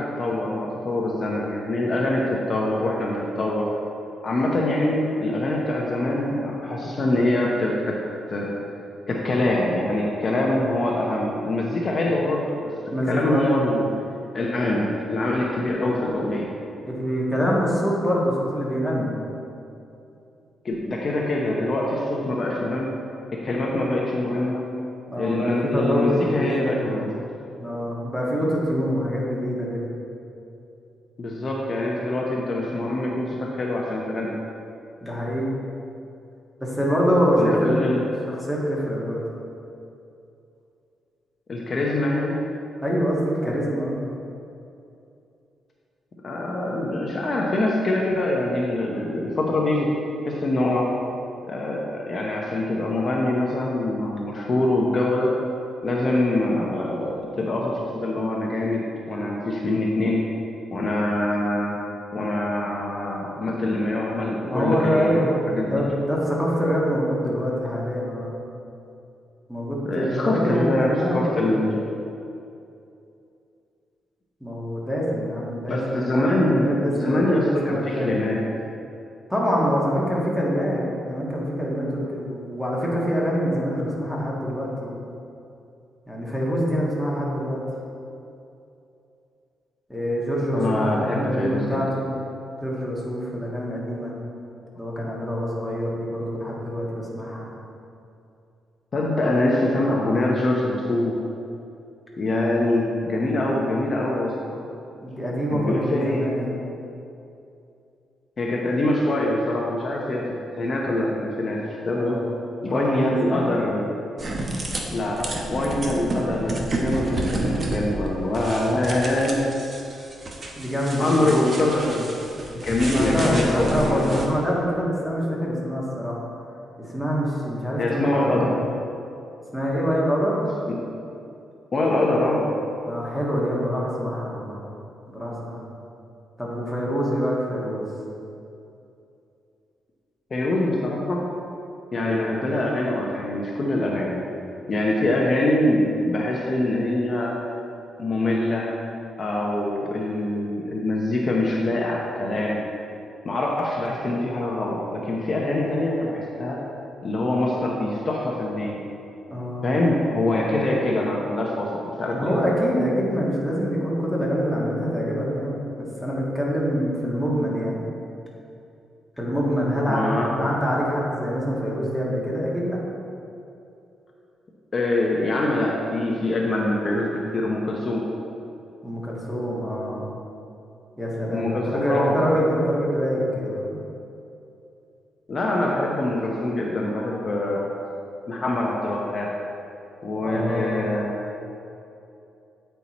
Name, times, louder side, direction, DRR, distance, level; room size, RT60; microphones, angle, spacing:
voice 1, 0.0-3.7 4.2-8.0 8.3-8.5 9.1-12.6 13.1-13.9 14.3-16.5 20.6-22.9 23.3-24.6 25.2-27.1 31.2-34.3 37.4-38.1 41.5-42.4 46.2-49.9 50.3-50.9 51.5-55.3 55.8-60.2 60.7-61.8 62.1-65.7 69.9-71.9 75.7-78.4 90.5-91.8 98.9-101.1 102.2-104.3 105.5-106.3 108.4-110.3 110.5-112.2 112.6-113.9 114.9-119.4 121.0-122.1 122.5-124.2 127.8-128.6 130.7-130.8 131.7-132.5 140.3-141.3 141.9-144.2 144.7-147.4 148.0-148.7 149.2-152.6 153.2-156.6 157.0-158.8 159.6-161.7 162.0-162.3 169.9-170.5 174.7-178.1 181.3-182.3 185.3-187.7 188.3-189.3 190.0-191.1, left 1 dB, 40° left, -2 dB, 0.8 m, -24 dB
voice 2, 12.9-13.4 16.9-19.1 25.1-27.1 27.6-29.9 35.0-35.5 36.6-39.2 42.8-44.0 64.4-68.3 69.5-71.4 74.4-75.8 76.1-78.1 79.3-85.1 86.1-87.6 89.9-92.1 92.6-94.1 94.8-97.5 105.0-106.5 112.0-112.3 112.6-113.5 120.6-121.3 121.5-121.6 122.9-126.2 126.8-128.7 129.5-130.6 132.8-134.6 135.1-135.6 136.4-137.9 141.9-142.2 159.3-159.7 162.1-167.8 169.2-172.8 178.8-180.0 181.0-183.8 190.2-190.9, equal, ahead, -5 dB, 1.6 m, -25 dB
sound 1, 114.2-124.3, right 2 dB, 35° right, 0.9 m, -30 dB
8.3 x 4.5 x 4.2 m, 2.6 s
cardioid pair, 110°, 0 cm